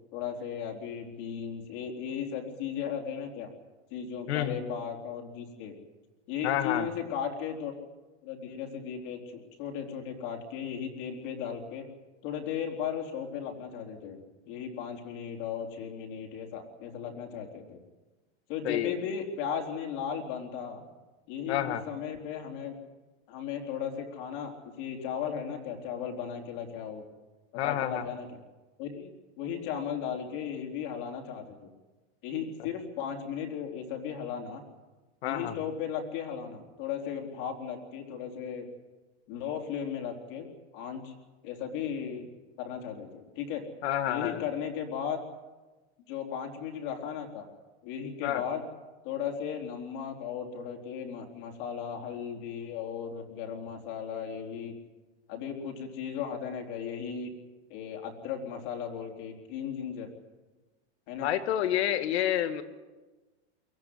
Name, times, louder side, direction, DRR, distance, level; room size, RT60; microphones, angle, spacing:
voice 1, 0.1-3.5 3.9-5.7 6.3-7.8 8.2-11.8 12.2-14.2 14.5-17.8 18.5-20.8 21.3-22.7 23.3-27.0 27.5-28.3 28.8-29.1 29.4-31.7 32.2-34.6 35.2-38.7 39.3-40.5 40.7-41.1 41.4-42.3 42.6-43.6 44.1-45.2 46.1-47.5 47.8-48.6 49.0-54.7 55.3-57.3 57.7-60.1 61.1-61.3, left 8 dB, 50° left, 3 dB, 4.0 m, -36 dB
voice 2, 4.3-4.6 6.4-6.9 18.6-18.9 21.5-21.8 27.6-28.1 35.2-35.5 43.8-44.4 48.2-48.4 61.2-62.6, left 11 dB, 70° left, 10 dB, 2.1 m, -29 dB
23.5 x 17.0 x 9.8 m, 1.2 s
supercardioid pair, 165°, 33 cm